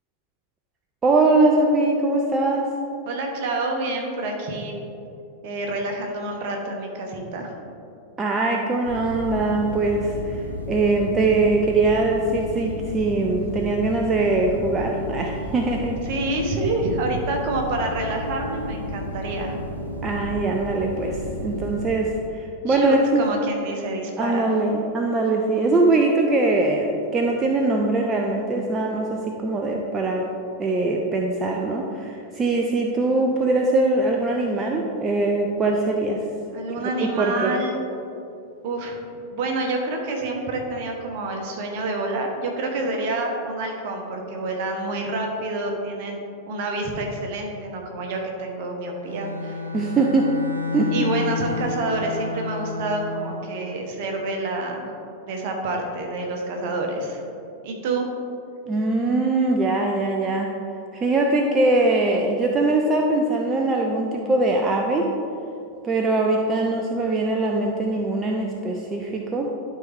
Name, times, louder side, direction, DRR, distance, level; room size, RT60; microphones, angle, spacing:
voice 1, 1.0-2.7 8.2-16.0 20.0-23.2 24.2-30.3 30.6-36.2 37.2-37.5 49.7-50.3 50.7-50.9 58.7-60.6 60.9-65.1 65.8-69.5, right 2 dB, 20° right, 1 dB, 0.6 m, -22 dB
voice 2, 3.1-4.8 5.4-7.5 16.0-19.6 22.7-24.5 36.5-37.8 38.6-39.0 39.3-46.2 46.5-49.7 50.9-54.9 55.3-57.3 57.6-58.1, right 2 dB, 50° right, 2 dB, 1.2 m, -28 dB
sound 1, 8.8-21.9, left 1 dB, 80° right, 0.9 m, -33 dB
Bowed string instrument, 49.0-53.5, left 4 dB, 90° left, 0.5 m, -30 dB
11.0 x 4.6 x 3.6 m, 2.7 s
figure-of-eight pair, 90°, 0 cm